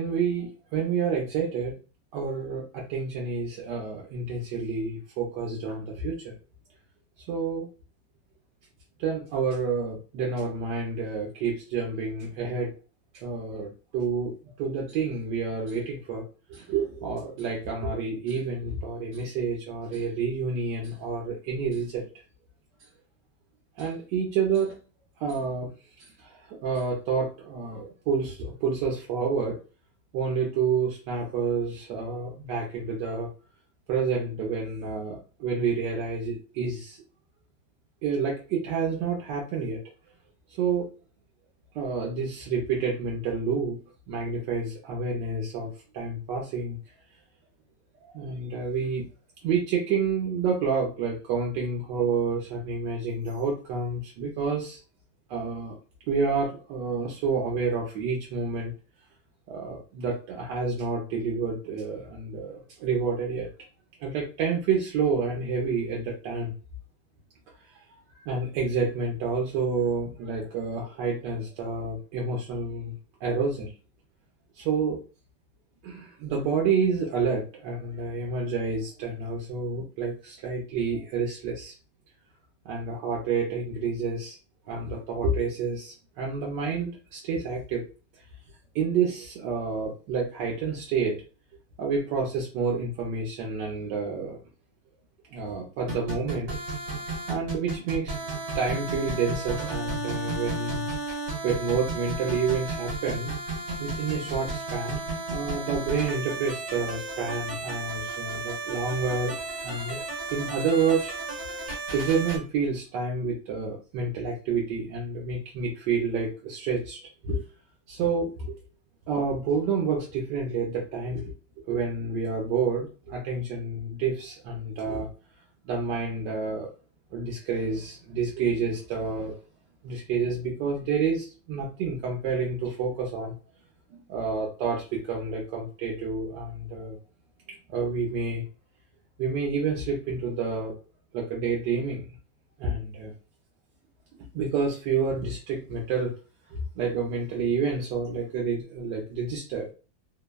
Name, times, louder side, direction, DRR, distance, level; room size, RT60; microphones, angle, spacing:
voice 1, 0.0-1.8 2.1-6.3 7.3-7.7 9.0-12.7 13.1-16.2 16.5-22.1 23.8-24.8 25.2-25.7 26.0-29.6 30.1-33.3 33.9-37.0 38.0-39.8 40.5-40.9 41.7-43.8 44.1-46.8 48.0-49.0 49.4-54.8 55.3-55.8 56.1-58.7 59.5-63.5 64.0-66.5 67.6-67.8 68.2-72.9 73.2-73.7 74.6-75.0 75.8-81.7 82.6-84.4 84.7-87.8 88.1-88.2 88.7-91.2 91.8-94.4 95.3-96.6 96.9-97.0 97.3-100.9 101.4-103.3 103.8-105.0 105.3-109.3 109.6-110.0 110.3-111.1 111.9-117.4 117.9-118.6 119.1-121.3 121.7-125.1 125.6-126.7 127.1-129.4 129.8-133.4 133.9-137.0 137.7-138.4 139.2-140.7 141.1-142.0 142.6-143.1 144.3-146.1 146.5-149.7, right 5 dB, 75° right, -1 dB, 1.2 m, -29 dB
sound 1, 95.9-112.4, right 3 dB, 55° right, 1.5 m, -33 dB
3.3 x 2.1 x 2.2 m, 0.35 s
omnidirectional pair, 2.1 m